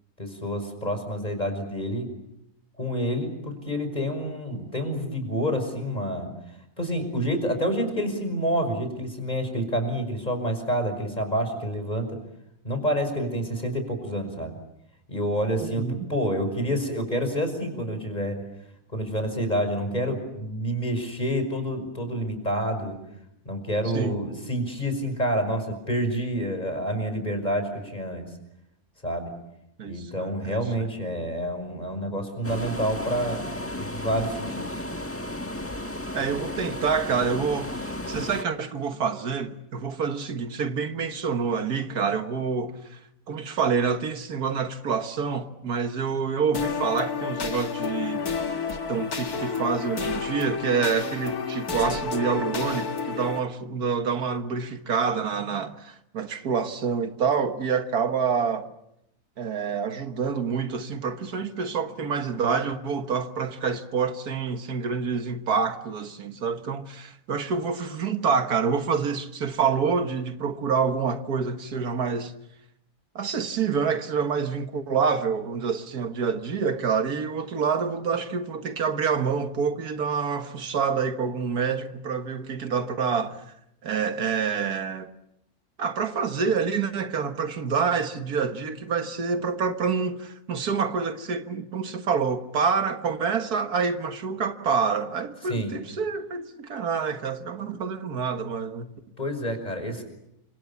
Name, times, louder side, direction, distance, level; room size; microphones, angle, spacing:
voice 1, 0.2-2.1 2.8-6.3 6.8-12.2 12.6-14.6 15.1-18.4 18.9-23.0 23.4-28.2 29.0-29.3 29.9-34.7 95.5-95.7 99.2-100.0, equal, 25° left, 5.8 m, -28 dB
voice 2, 15.6-16.0 23.9-24.2 29.8-30.9 36.1-43.0 43.3-48.3 48.9-58.7 59.4-72.3 73.2-83.4 83.8-85.1 85.8-98.9, right 5 dB, 85° right, 1.9 m, -27 dB
sound 1, 32.4-38.4, left 1 dB, 10° left, 1.4 m, -34 dB
sound 2, 46.5-53.4, left 5 dB, 75° left, 2.4 m, -30 dB
29.5 x 26.5 x 7.2 m
omnidirectional pair, 1.6 m